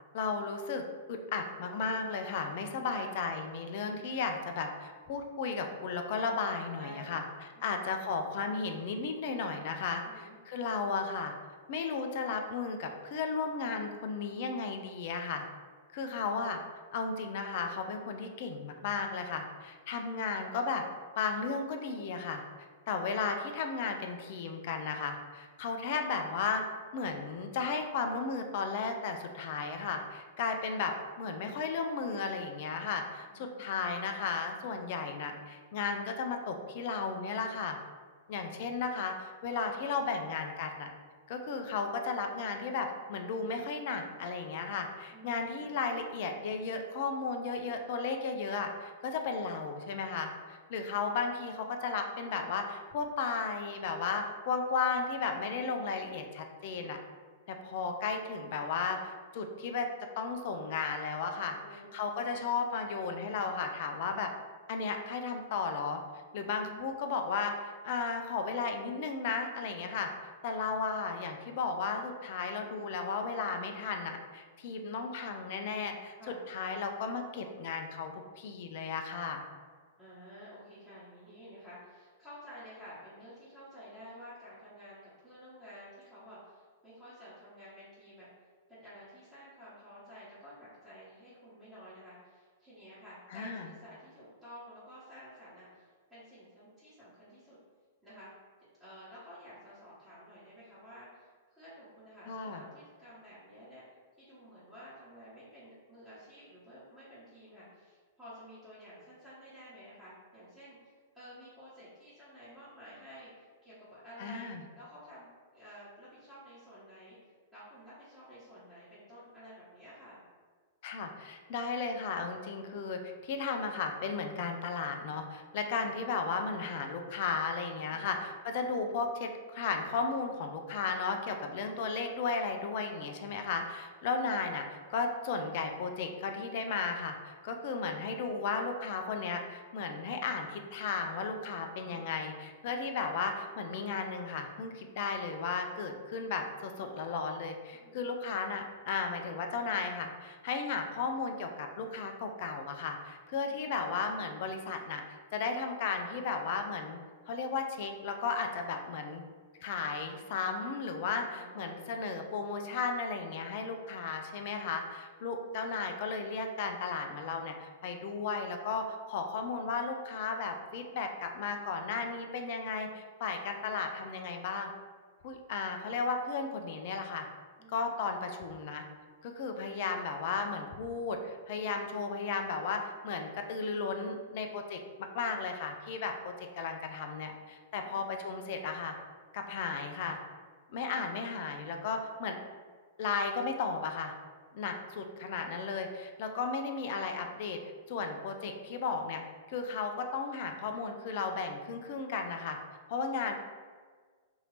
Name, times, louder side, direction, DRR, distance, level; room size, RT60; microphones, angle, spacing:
voice 1, 0.1-7.2 7.6-11.3 11.7-15.5 15.9-16.6 16.9-20.8 21.2-22.4 22.9-26.6 26.9-37.8 38.3-40.9 41.3-57.0 57.5-59.9 60.2-64.3 64.7-66.0 66.3-70.1 70.4-76.1 76.5-79.4 93.3-93.7 102.3-102.6 114.2-114.6 120.8-157.0 157.3-159.2 159.6-174.7 175.2-177.3 177.7-178.8 179.2-189.0 189.3-190.2 190.7-192.4 193.0-194.1 194.5-197.6 197.9-199.2 199.5-202.6 202.9-203.3, left 5 dB, 50° left, 5 dB, 0.4 m, -34 dB
voice 2, 6.7-7.2 7.5-7.8 10.0-10.4 33.2-33.8 45.1-45.7 61.5-61.9 76.2-76.4 80.0-88.3 88.7-97.6 98.0-98.3 98.8-103.8 104.2-115.3 115.5-120.2 141.9-142.1 147.7-148.0 153.4-153.8 161.2-161.8 177.6-177.9 187.8-188.1, equal, 10° right, -14 dB, 1.2 m, -52 dB
2.7 x 2.6 x 3.2 m, 1.6 s
figure-of-eight pair, 105°, 0 cm